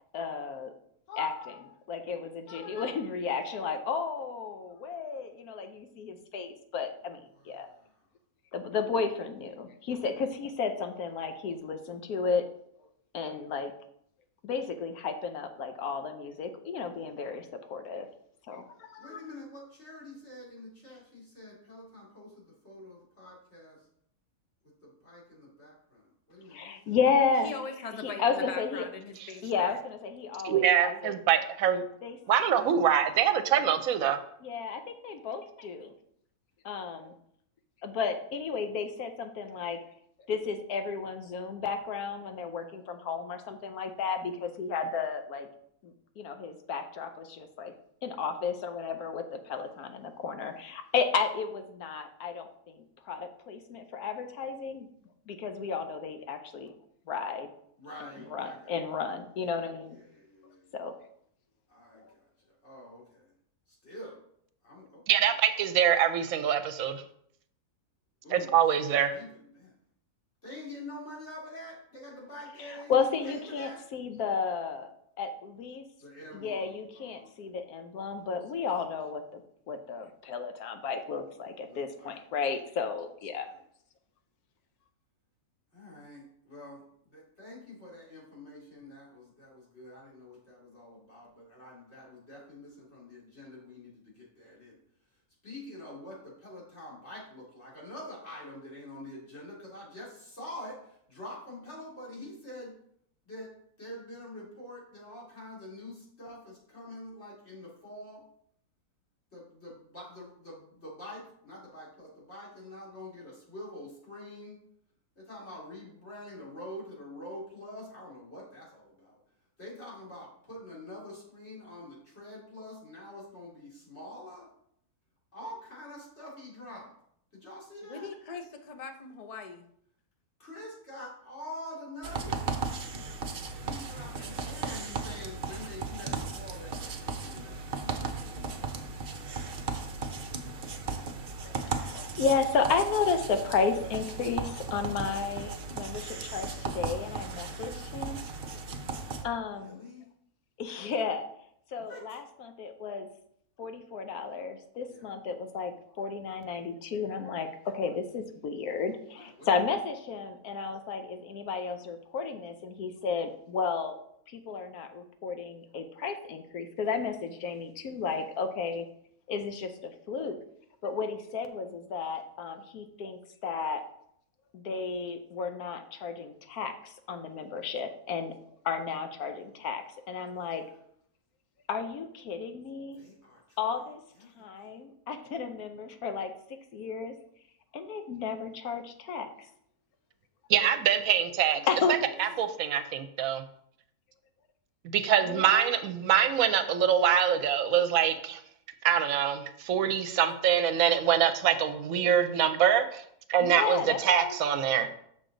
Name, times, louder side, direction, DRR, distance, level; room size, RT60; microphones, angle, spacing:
voice 1, 0.1-0.7 1.1-7.7 8.5-12.5 13.1-13.7 14.4-18.1 18.5-19.2 26.5-27.5 28.0-28.8 29.4-31.2 32.0-32.2 34.4-35.9 36.6-37.2 37.8-39.8 40.3-45.5 45.8-47.7 48.0-54.9 55.3-56.7 57.1-57.5 58.0-60.0 60.7-60.9 62.0-62.1 72.6-74.9 75.2-75.8 76.3-83.5 141.4-145.5 145.8-148.2 149.2-149.8 150.6-151.3 151.7-153.1 153.6-164.0 164.3-168.9 169.3-170.4 170.8-173.8 174.5-178.3 178.6-180.6 181.7-183.0 183.6-184.0 184.3-186.3 186.7-187.1 187.7-189.3 191.7-191.9 195.3-195.8 203.4-204.9, left 5 dB, 80° left, 8 dB, 1.2 m, -33 dB
voice 2, 7.3-8.0 19.0-23.9 24.8-26.9 32.4-33.1 49.8-50.2 57.8-58.8 59.9-60.8 61.7-63.3 63.7-64.2 64.6-65.3 68.2-69.7 70.4-73.8 76.0-77.5 81.6-82.2 83.4-83.6 85.7-86.8 87.1-94.8 95.4-102.7 103.2-103.5 103.8-108.2 109.3-114.6 115.2-119.2 119.6-124.5 125.3-126.9 127.3-128.1 130.4-132.5 133.5-138.9 141.6-141.9 149.6-150.1 151.7-152.2 154.9-155.1 159.2-159.5 182.9-183.7 184.2-184.4 191.5-191.7 192.0-192.5, left 1 dB, 45° left, -5 dB, 2.7 m, -46 dB
voice 3, 27.4-29.8 35.6-35.7 127.9-129.7, left 4 dB, 60° left, 7 dB, 0.3 m, -40 dB
voice 4, 30.4-31.8 32.3-34.2 65.1-67.0 68.3-69.1 190.5-191.6 192.2-193.4 194.8-198.4 198.8-203.0 203.3-204.9, right 9 dB, 70° right, 10 dB, 1.0 m, -24 dB
sound 1, 132.0-149.2, right 4 dB, 50° right, 0.7 m, -36 dB
6.5 x 6.1 x 3.8 m, 0.68 s
omnidirectional pair, 1.6 m